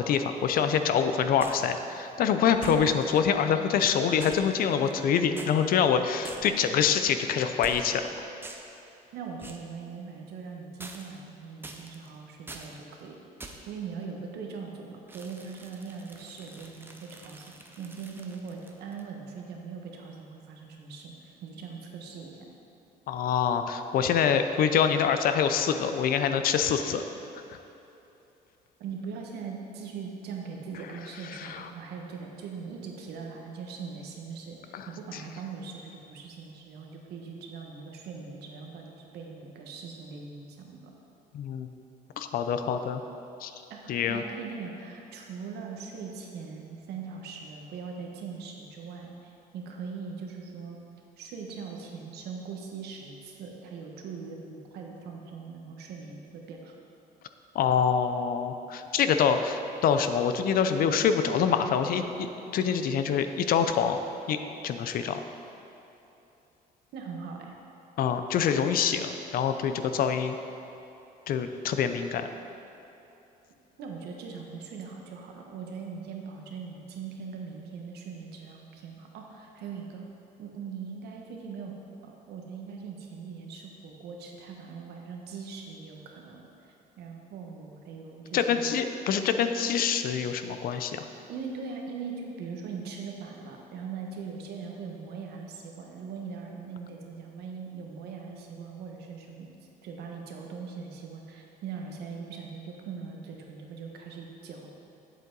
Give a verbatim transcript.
地方，我需要先找五分钟耳塞。但是我也不知道为什么昨天耳塞会在手里，还最后进了我嘴里，然后就让我对整个事情就开始怀疑起来。那我觉得没关系，本来就让你今天晚上你平时好好睡觉就可以，因为你要有个对照组嘛，昨天就知道那样的事，我已经被吵醒。你今天如果安稳的睡觉，没有被吵醒，会发生什么事？你这样测试一下。啊，我现在硅胶泥的耳塞还有四个，我应该还能吃四次。你不要现在继续这样给自己暗示。还有这个，就是你一直提到它，就是你的心事，你不管它当回事还是不是心事，然后你就可以去知道你那个睡眠质量到底是被哪个事情给影响的。嗯，好的好的，行。除了睡前三小时不要再进食之外，你可以就是说睡觉前深呼吸十次，它有助于很快的放松，然后睡眠会变好。哦，这个倒倒什么？我最近倒是没有睡不着的麻烦。我现在一一最近这几天就是一着床一就能睡着。那很好呀。嗯，就是容易醒，然后对这个噪音就特别敏感。那我觉得至少能睡得好就好了。我觉得你先保证你今天跟明天的睡眠质量偏好。哦，还有一个，你你应该最近没有，我觉得应该是你前几天吃火锅吃太晚了，晚上积食也有可能。然后还有这跟积不是这跟积食有什么关系啊？因为对啊，因为就比如说你吃的晚了，然后呢，就有些人会有磨牙的习惯。如果你的耳，那你得怎么讲？万一有磨牙的习惯，或者是什么嘴巴里嚼东西的习惯，你的耳塞一不小心就碰到了嘴唇，这个就开始嚼。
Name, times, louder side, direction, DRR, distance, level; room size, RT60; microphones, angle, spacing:
voice 1, 0.0-8.0 23.1-27.0 31.3-31.7 34.7-34.9 41.3-41.7 42.2-43.0 43.4-43.5 43.9-44.2 57.5-62.3 62.5-64.0 64.3-64.4 64.6-65.2 68.0-70.4 71.3-72.3 88.3-91.0, left 7 dB, 60° left, 8 dB, 0.5 m, -25 dB
sound 1, 1.4-1.7 2.6-3.2 4.2-5.0 5.4-5.5 6.2-6.7 7.6-8.1 8.4-8.8 9.4-9.7 10.8-11.3 11.6-12.1 12.5-12.8 13.4-13.8 15.1-19.1, right 2 dB, 15° right, 0.7 m, -46 dB
voice 2, 9.1-13.2 13.7-22.5 28.8-40.9 43.7-50.8 51.2-56.7 66.9-67.5 73.8-80.1 80.4-81.8 82.0-88.7 91.3-99.5 99.8-104.7, right 5 dB, 75° right, 1 dB, 1.2 m, -41 dB
8.2 x 7.5 x 3.9 m, 3.0 s
cardioid pair, 110°, 17 cm